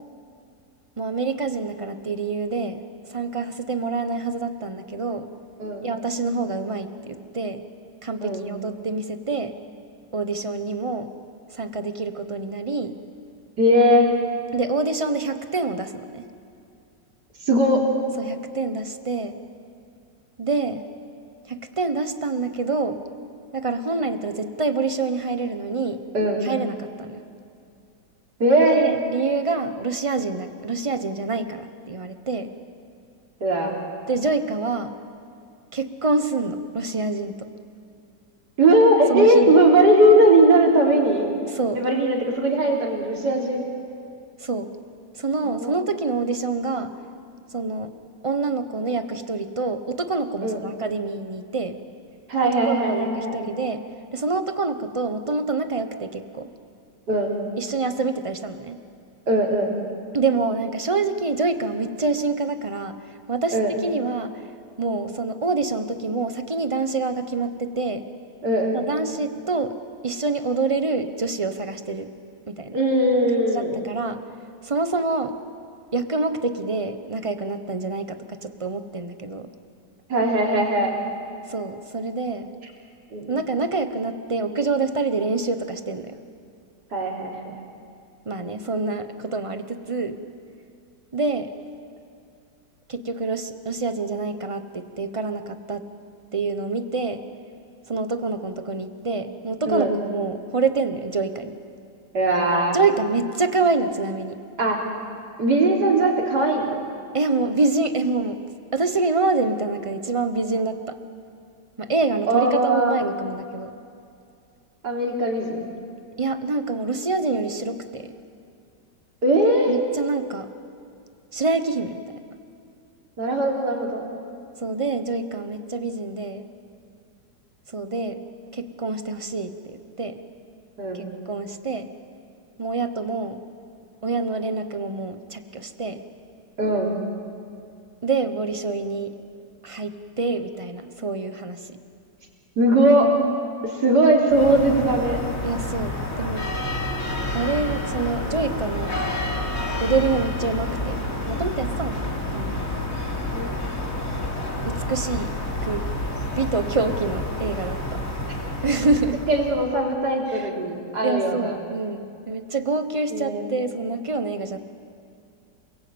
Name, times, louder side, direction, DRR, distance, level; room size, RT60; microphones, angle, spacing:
voice 1, 1.0-2.8 3.1-5.3 5.8-7.6 8.0-9.6 10.1-11.1 11.5-13.0 14.5-16.2 18.2-19.4 20.4-20.8 21.5-23.0 23.5-26.0 26.4-27.2 28.7-32.5 34.1-34.9 35.7-37.5 39.1-39.5 41.5-41.8 44.4-44.7 45.1-46.9 47.5-47.9 48.2-51.8 52.6-53.8 54.1-56.5 57.6-58.8 60.1-63.0 63.3-64.3 64.8-68.1 68.7-69.8 70.0-72.1 72.5-72.8 73.5-74.2 74.6-75.4 75.9-79.5 81.5-82.5 83.3-86.2 88.2-90.2 91.1-91.5 92.9-95.8 96.3-97.2 97.9-101.6 102.7-104.4 107.1-108.4 108.7-111.0 111.8-113.7 116.2-118.1 119.7-120.5 121.3-122.0 124.6-126.4 127.7-128.2 128.5-130.2 130.9-131.9 132.6-133.4 134.0-136.0 138.0-139.1 139.6-141.8 145.4-146.5 147.3-148.9 149.8-151.0 151.3-152.9 154.6-155.3 155.6-155.9 156.4-158.0 158.6-159.2 160.3-160.5 161.0-164.6, right 3 dB, 25° right, 9 dB, 0.9 m, -26 dB
voice 2, 13.6-14.1 17.5-17.8 26.1-26.4 28.4-28.8 33.4-33.7 38.6-41.3 41.8-43.7 45.4-45.7 50.4-50.6 52.3-53.4 57.1-57.3 59.3-59.8 63.5-63.7 68.4-68.8 72.7-73.8 80.1-81.0 83.1-83.3 86.9-87.6 99.7-99.9 102.1-102.8 104.6-104.8 105.4-106.8 112.3-113.0 114.8-115.6 119.2-119.7 123.2-124.0 130.8-131.0 136.6-136.9 142.6-143.1 143.6-145.2 153.3-153.5 158.3-158.4 159.3-161.5 163.1-163.4, right 1 dB, 70° right, -1 dB, 4.3 m, -19 dB
sound 1, 144.3-159.8, left 1 dB, 50° left, 3.6 m, -29 dB
28.5 x 20.5 x 8.8 m, 2.5 s
omnidirectional pair, 1.9 m